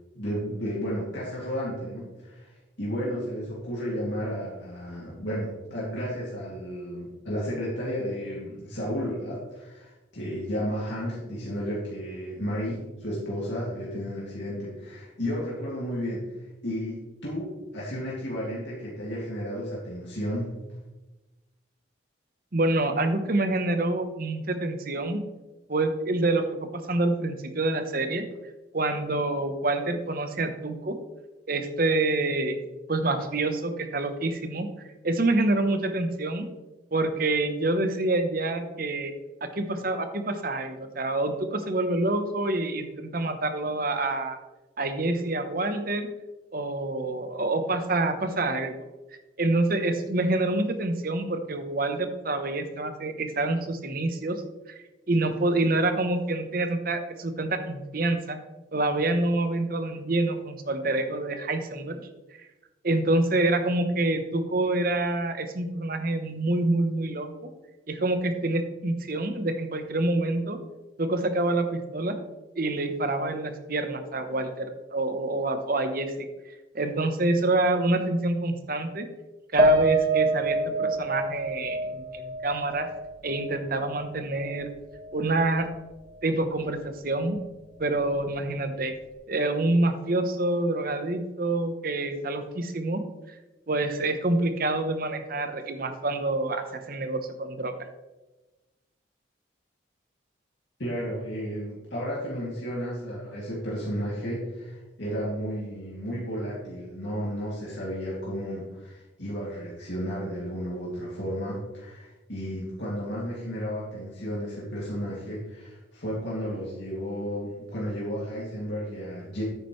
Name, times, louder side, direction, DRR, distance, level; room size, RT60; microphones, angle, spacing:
voice 1, 0.1-2.5 2.8-16.2 16.6-20.6 100.8-119.4, equal, 65° left, -6 dB, 2.5 m, -33 dB
voice 2, 22.5-25.2 25.7-28.2 28.7-30.9 31.5-32.6 32.9-36.5 36.9-39.1 39.5-44.4 44.8-46.1 46.5-48.7 49.4-54.4 54.7-54.8 55.1-58.4 58.7-62.0 62.8-67.3 67.9-70.6 71.0-72.1 72.6-76.3 76.7-79.1 79.5-82.9 83.2-84.7 85.1-85.7 86.2-87.4 87.8-88.9 89.3-93.0 93.7-97.7, right 2 dB, 45° right, 8 dB, 1.0 m, -27 dB
Piano, 79.6-84.1 84.4-84.6 85.0-85.1, right 1 dB, 25° right, 1.3 m, -26 dB
10.0 x 9.0 x 3.2 m, 1.1 s
head